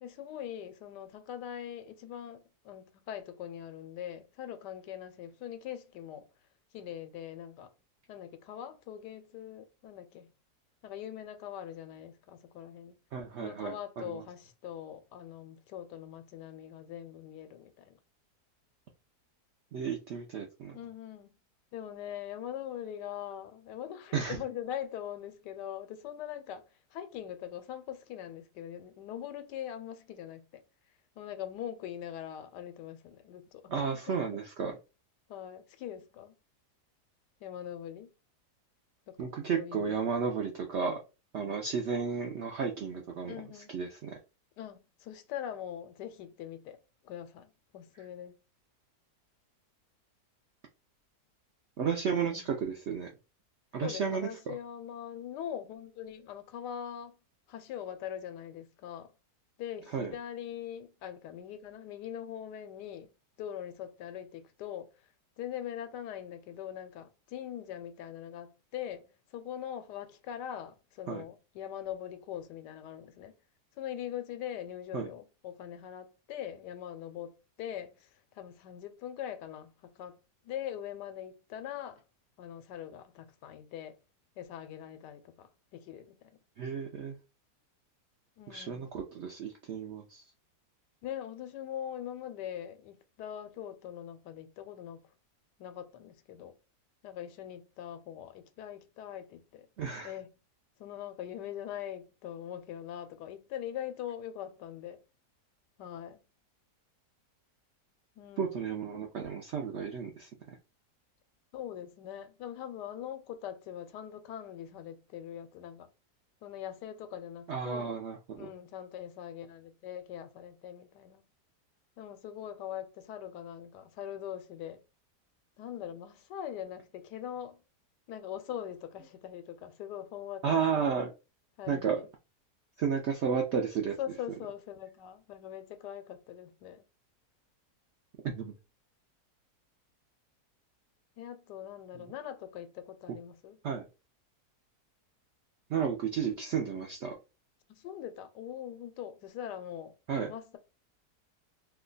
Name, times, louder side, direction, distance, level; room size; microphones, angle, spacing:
voice 1, 0.0-6.3 6.7-7.7 8.1-10.3 10.8-13.0 13.4-18.0 20.7-21.4 21.7-30.6 31.2-33.7 35.3-36.3 37.4-38.1 39.1-40.0 43.2-43.7 44.6-46.8 47.0-48.3 52.2-52.5 53.8-57.2 57.5-59.1 59.6-63.1 63.4-64.9 65.4-73.4 73.8-82.0 82.4-84.0 84.4-86.3 88.4-88.9 91.0-95.1 95.6-96.5 97.0-99.7 100.0-100.3 100.8-105.0 105.8-106.2 108.2-108.7 111.5-115.9 116.4-118.0 118.4-121.3 122.0-124.8 125.6-127.6 128.1-130.6 131.6-132.1 134.0-136.8 141.2-143.6 147.7-149.9 150.3-150.6, left 10 dB, 85° left, 1.2 m, -42 dB
voice 2, 13.1-14.2 19.7-20.8 24.1-24.4 33.7-34.8 39.2-41.0 41.3-44.2 51.8-53.1 53.7-54.6 59.9-60.1 71.1-71.2 74.9-75.1 86.6-87.2 88.5-90.2 99.8-100.1 108.4-110.3 117.5-118.5 130.4-131.1 131.7-132.0 132.8-134.0 138.2-138.5 143.6-143.9 145.7-147.2 150.1-150.3, right 6 dB, 80° right, 0.6 m, -33 dB
2.8 x 2.2 x 3.8 m
omnidirectional pair, 1.8 m